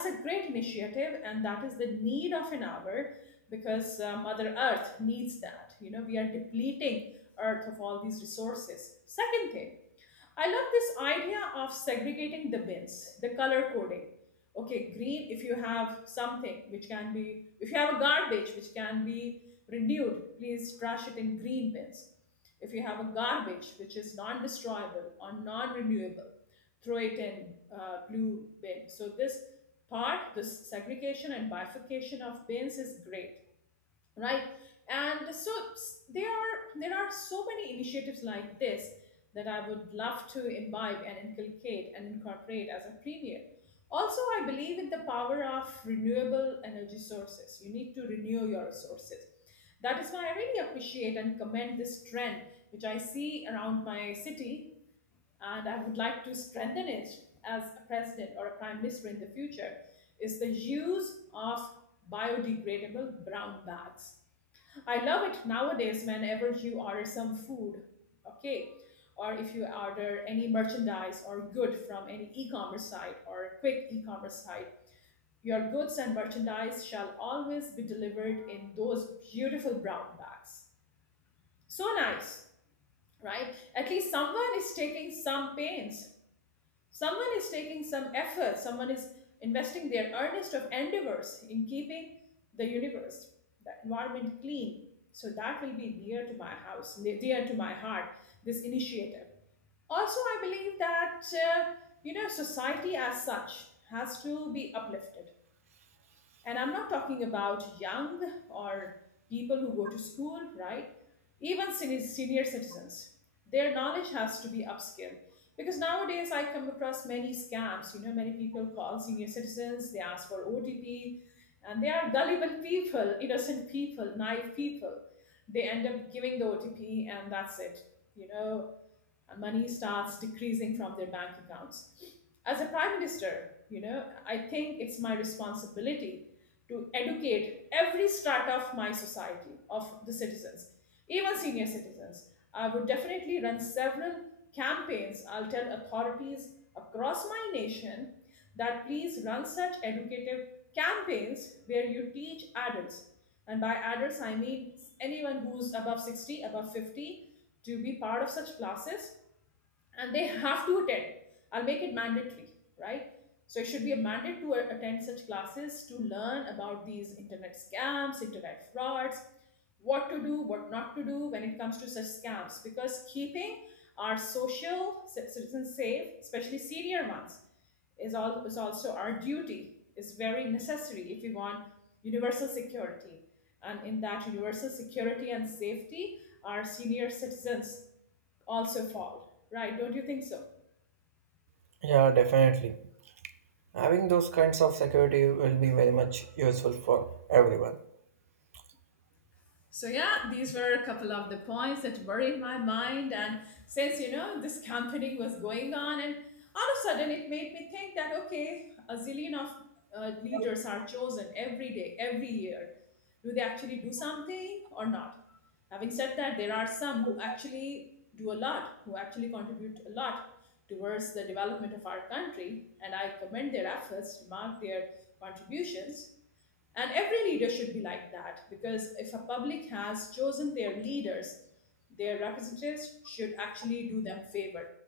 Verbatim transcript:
It's a great initiative, and that is the need of an hour because uh, Mother Earth needs that. You know, we are depleting Earth of all these resources. Second thing, I love this idea of segregating the bins, the color coding. Okay, green if you have something which can be, if you have a garbage which can be renewed, please trash it in green bins. If you have a garbage which is non-destroyable or non-renewable, throw it in uh, blue bin. So this part, this segregation and bifurcation of bins is great, right? And so s- there are there are so many initiatives like this that I would love to imbibe and inculcate and incorporate as a premier. Also, I believe in the power of renewable energy sources. You need to renew your resources. That is why I really appreciate and commend this trend, which I see around my city, and I would like to strengthen it as a president or a prime minister in the future, is the use of biodegradable brown bags. I love it nowadays whenever you order some food, okay, or if you order any merchandise or good from any e-commerce site or a quick e-commerce site, your goods and merchandise shall always be delivered in those beautiful brown bags. So nice, right? At least someone is taking some pains. Someone is taking some effort. Someone is investing their earnest of endeavors in keeping the universe, the environment clean. So that will be dear to my house, dear to my heart, this initiative. Also, I believe that, uh, you know, society as such has to be uplifted. And I'm not talking about young or people who go to school, right? Even seni- senior citizens, their knowledge has to be upskilled. Because nowadays I come across many scams. You know, many people call senior citizens, they ask for O T P, and they are gullible people, innocent people, naive people. They end up giving the O T P, and that's it. You know, and money starts decreasing from their bank accounts. As a prime minister, you know, I think it's my responsibility to educate every strata of my society, of the citizens, even senior citizens. I would definitely run several campaigns. I'll tell authorities across my nation that please run such educative campaigns where you teach adults. And by adults, I mean anyone who's above sixty, above fifty, to be part of such classes, and they have to attend. I'll make it mandatory, right? So it should be a mandate to a- attend such classes to learn about these internet scams, internet frauds, what to do, what not to do when it comes to such scams. Because keeping our social ci- citizens safe, especially senior ones, is, all, is also our duty, is very necessary if we want universal security. And in that universal security and safety, our senior citizens also fall, right? Don't you think so? Yeah, definitely. Having those kinds of security will be very much useful for everyone. So yeah, these were a couple of the points that were in my mind, and since you know this campaigning was going on, and all of a sudden it made me think that okay, a zillion of uh, leaders are chosen every day, every year. Do they actually do something or not? Having said that, there are some who actually do a lot, who actually contribute a lot towards the development of our country, and I commend their efforts, remark their contributions. And every leader should be like that because if a public has chosen their leaders, their representatives should actually do them favor.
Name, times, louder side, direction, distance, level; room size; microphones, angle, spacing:
voice 1, 0.0-3.1 3.5-7.1 7.4-9.7 10.1-14.1 14.5-19.4 19.7-22.0 22.6-26.3 26.8-29.4 29.9-33.3 34.2-38.9 39.3-43.4 43.9-52.4 52.7-54.6 55.4-59.8 60.2-61.7 62.1-64.1 64.7-67.8 68.2-68.7 69.2-74.7 75.4-80.6 81.7-82.4 83.2-86.1 86.9-89.1 89.4-92.1 92.5-93.2 93.7-94.8 95.1-99.3 99.9-101.8 102.0-105.3 106.4-109.0 109.3-110.9 111.4-113.1 113.5-115.2 115.6-121.2 121.6-125.0 125.5-127.8 128.2-128.7 129.3-132.1 132.4-136.2 136.7-140.6 141.1-142.2 142.5-144.3 144.5-146.5 146.7-148.1 148.5-150.5 150.7-153.0 153.5-154.7 155.0-157.2 157.6-159.1 159.9-161.1 161.5-162.5 162.8-163.1 163.5-169.2 169.8-177.4 178.0-179.7 180.0-181.7 182.0-183.2 183.6-187.8 188.5-189.2 189.5-190.5 199.7-206.3 206.5-209.6 209.9-212.7 213.2-215.2 215.7-217.8 218.1-220.3 220.7-224.9 225.2-226.1 226.7-231.4 232.0-234.7, left 5 dB, 15° left, 0.7 m, -35 dB
voice 2, 191.8-192.7 193.7-197.8 210.3-210.4, right 8 dB, 50° right, 0.4 m, -25 dB
5.8 x 3.8 x 4.9 m
hypercardioid pair, 130°, 10 cm